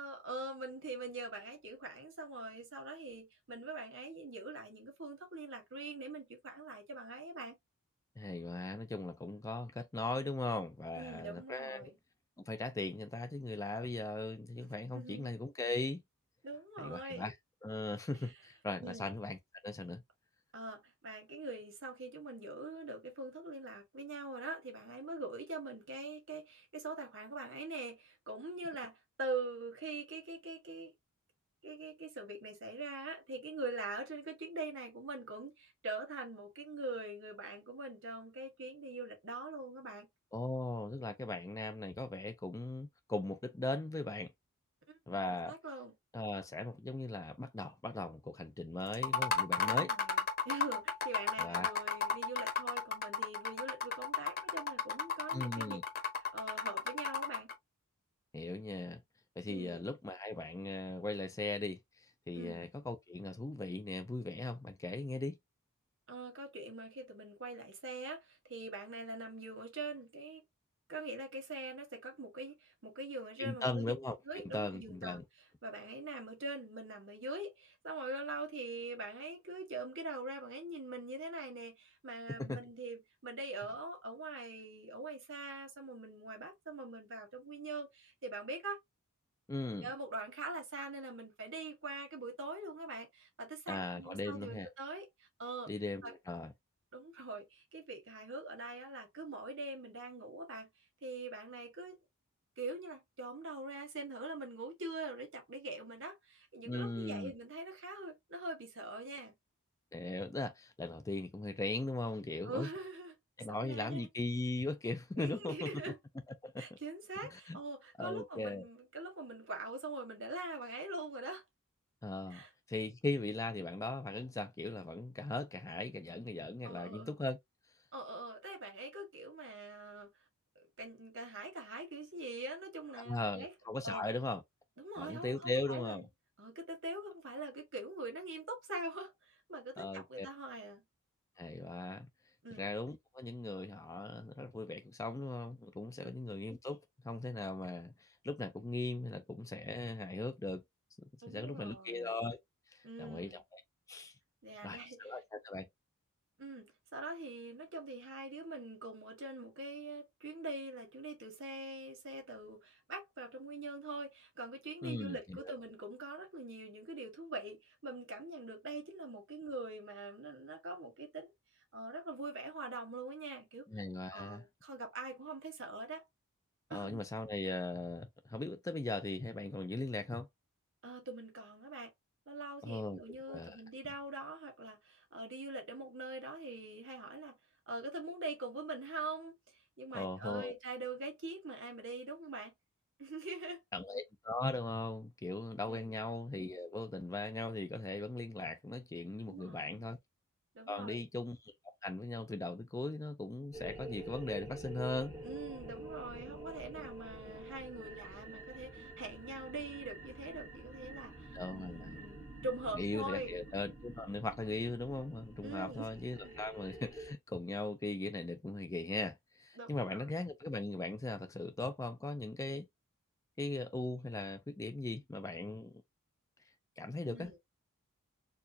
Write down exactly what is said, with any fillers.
Ờ, mình thì mình nhờ bạn ấy chuyển khoản xong rồi sau đó thì mình với bạn ấy giữ lại những cái phương thức liên lạc riêng để mình chuyển khoản lại cho bạn ấy á bạn. Hay quá, nói chung là cũng có kết nối, đúng hông? Và Ừm, thật đúng ra rồi. cũng phải trả tiền cho người ta chứ, người lạ bây giờ chuyển khoản hông chuyển lại cũng kỳ. Đúng Hay quá, hay quá! rồi. Ờ, rồi, rồi sao Ừm. nữa bạn? Sao nữa, sao nữa? Ờ, mà cái người sau khi chúng mình giữ được cái phương thức liên lạc với nhau rồi đó, thì bạn ấy mới gửi cho mình cái cái cái số tài khoản của bạn ấy nè. Cũng như là từ khi cái cái cái cái cái cái cái sự việc này xảy ra á, thì cái người lạ ở trên cái chuyến đi này của mình cũng trở thành một cái người người bạn của mình trong cái chuyến đi du lịch đó luôn á bạn. Ồ, tức là cái bạn nam này có vẻ cũng cùng mục đích đến với bạn Ừm, chính và, xác luôn. ờ, sẽ một giống như là bắt đầu bắt đầu một cuộc hành trình mới với một người bạn mới. Đúng rồi. Ừ, thì bạn này là Wow! người đi du lịch thôi, còn mình thì vừa du lịch vừa công tác, nói chung là cũng có những cái Ừm. dịp, ờ, hợp với nhau á bạn. Hiểu nha. Vậy thì, à, Ừm. lúc mà hai bạn, à, quay lại xe đi, thì, Ừm. à, có câu chuyện nào thú vị nè, vui vẻ hông? Bạn kể nghe đi. Ờ, câu chuyện mà khi tụi mình quay lại xe á, thì bạn này là nằm giường ở trên, cái có nghĩa là cái xe nó sẽ có một cái một cái giường ở trên Giường và một cái tầng, giường đúng hông? dưới, Giường đúng rồi, tầng, giường giường tầng, tầng. và bạn ấy nằm ở trên, mình nằm ở dưới. Xong rồi lâu lâu thì bạn ấy cứ chồm cái đầu ra bạn ấy nhìn mình như thế này nè, mà mình thì mình đi ở ở ngoài ở ngoài xa, xong rồi mình ngoài Bắc, xong rồi mình vào trong Quy Nhơn. Thì bạn biết á, Ừm. do một đoạn khá là xa nên là mình phải đi qua cái buổi tối luôn á bạn, và tới sáng ngày À, hôm gọi sau đêm thì luôn mình ha. mới tới. Ờ, Đi đêm và luôn, rồi. đúng rồi, cái việc hài hước ở đây á là cứ mỗi đêm mình đang ngủ á bạn, thì bạn này cứ, kiểu như là, chồm đầu ra xem thử là mình ngủ chưa rồi để chọc để ghẹo mình á. Những cái lúc như vậy Ừm. thì mình thấy nó khá hơi nó hơi bị sợ nha. Hiểu, tức là lần đầu tiên thì cũng hơi rén, đúng hông? Kiểu, Ừ, ôi, cái sợ nói làm gì ma. kỳ quá, kiểu, đúng hông? Chính xác, ờ, có Ô lúc mà kê. mình cái lúc mà mình quạu xong rồi mình đã la bạn ấy luôn rồi đó. Ờ, thì khi bị la thì bạn đó phản ứng sao? Kiểu là vẫn cà hớt, cà hải, cà giỡn, cà giỡn hay Ờ, là nghiêm túc hơn? ờ, ờ, ờ, thế bạn ấy cứ, kiểu mà, ờ, cà cà hải, cà hải kiểu gì á, nói chung là bạn Ờ, ấy không có ờ, sợ, đúng hông? đúng rồi, Vẫn hông, tếu hông tếu, đúng phải là hông? ờ, cứ tếu tếu không phải là cái kiểu người nó nghiêm túc sao á, mà cứ tới Ô chọc người kê. ta hoài à. Hay quá! Thực Ừm. ra đúng, có những người họ rất là vui vẻ cuộc sống, đúng hông? Và cũng sẽ có Ừm. những người nghiêm túc, không thể nào mà lúc nào cũng nghiêm hay là cũng sẽ hài hước được, s sẽ có Đúng lúc này lúc kia rồi. thôi. Đồng ý, Ừm. đồng ý. Yeah, Rồi, đây. sau đó sao nữa bạn? Ừm, sau đó thì nói chung thì hai đứa mình cùng ở trên một cái, ơ, chuyến đi là chuyến đi từ xe xe từ Bắc vào trong Quy Nhơn thôi. Còn cái chuyến đi du Ừm, lịch của hiểu. tụi mình cũng có rất là nhiều những cái điều thú vị, mà mình cảm nhận được đây chính là một cái người mà nó nó có một cái tính, ờ, rất là vui vẻ hòa đồng luôn á nha, kiểu, Hay ờ, quá! kho gặp ai cũng hông thấy sợ hết á. Ờ, nhưng mà sau này, ờ, hông biết tới bây giờ thì hai bạn còn giữ liên lạc hông? Ờ, tụi mình còn á bạn. Lâu lâu thì ví Ồ, dụ tuyệt như vời! tụi mình đi đâu đó hoặc là, ờ, đi du lịch ở một nơi đó thì hay hỏi là "Ờ, có thích muốn đi cùng với mình hông?" Nhưng mà Ồ trời ơi, hô! trai đơn gái chiếc mà ai mà đi, đúng hông bạn? Đồng ý, cũng có, đúng hông? Kiểu, đâu quen Ừm. nhau thì, ờ, vô tình va nhau thì có thể vẫn liên lạc, nói chuyện như một Đúng người rồi. bạn thôi. Đúng Còn rồi. đi chung đồng hành với nhau từ đầu tới cuối nó cũng sẽ có nhiều cái vấn đề nó phát sinh hơn. Ừm, đúng rồi, hông có thể nào mà hai người lạ mà có thể hẹn nhau đi được như thế được, chỉ có thể là, Đúng rồi, ừm, trùng hợp người yêu thì có thôi. thể ờ, chứ còn hoặc là người yêu, đúng hông? Hoặc trùng hợp Ừm. thôi chứ làm sao mà cùng nhau ki kiểu này được cũng hơi kỳ ha. Nhưng Đúng mà bạn đánh rồi. giá người cái bạn người bạn thế nào, thật sự tốt hông? Có những cái cái ưu hay là khuyết điểm gì mà bạn cảm thấy được Ừm. á?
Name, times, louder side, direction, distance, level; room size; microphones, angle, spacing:
voice 1, 0.0-7.5 10.9-12.0 14.6-15.3 16.4-17.3 18.1-18.3 18.8-19.1 20.5-30.9 31.6-40.1 44.9-45.9 49.6-55.8 56.3-57.5 59.5-59.8 62.3-62.7 66.1-70.4 70.9-73.9 74.3-75.2 75.6-88.8 89.8-95.7 96.0-96.1 96.9-100.7 101.0-102.0 102.6-109.3 112.4-113.2 113.5-114.1 115.2-116.0 116.6-121.4 122.3-122.5 126.6-127.2 127.9-130.1 130.5-133.5 133.8-134.0 134.8-136.1 136.4-140.8 142.4-142.7 146.0-146.1 151.2-152.1 152.8-153.4 154.4-155.1 156.4-171.3 171.7-173.6 174.1-176.0 176.7-177.0 180.8-181.9 182.3-187.4 187.7-189.3 189.8-192.5 193.0-193.6 195.7-195.9 199.2-199.9 200.5-201.0 205.2-213.4 215.4-215.9 216.2-216.4 219.5-220.0 227.1-227.3, right 2 dB, 60° right, 1.7 m, -44 dB
voice 2, 8.2-11.9 12.4-16.0 16.8-17.4 17.6-19.4 19.6-20.0 40.3-44.3 45.1-45.5 46.1-49.9 51.4-51.7 55.3-55.8 58.3-59.0 59.4-65.4 73.4-75.2 82.4-82.6 89.5-89.9 93.7-94.7 95.7-96.5 106.7-107.3 109.9-112.7 113.4-115.7 116.4-116.6 117.3-117.6 118.0-118.7 122.0-122.4 122.7-127.4 133.1-134.4 135.0-136.0 139.8-140.3 141.4-142.1 142.6-150.6 151.0-152.4 152.7-153.6 153.9-154.1 154.6-155.7 164.8-165.5 173.7-174.4 176.7-180.3 182.6-183.0 183.3-183.6 189.9-190.5 193.7-200.0 200.7-205.1 211.3-212.0 212.7-222.7 223.4-225.8 226.8-227.3, left 2 dB, 15° left, 0.4 m, -39 dB
sound 1, 48.9-57.5, left 6 dB, 45° left, 1.3 m, -34 dB
sound 2, 203.5-217.1, right 2 dB, 10° right, 1.7 m, -48 dB
4.4 x 2.4 x 2.7 m
head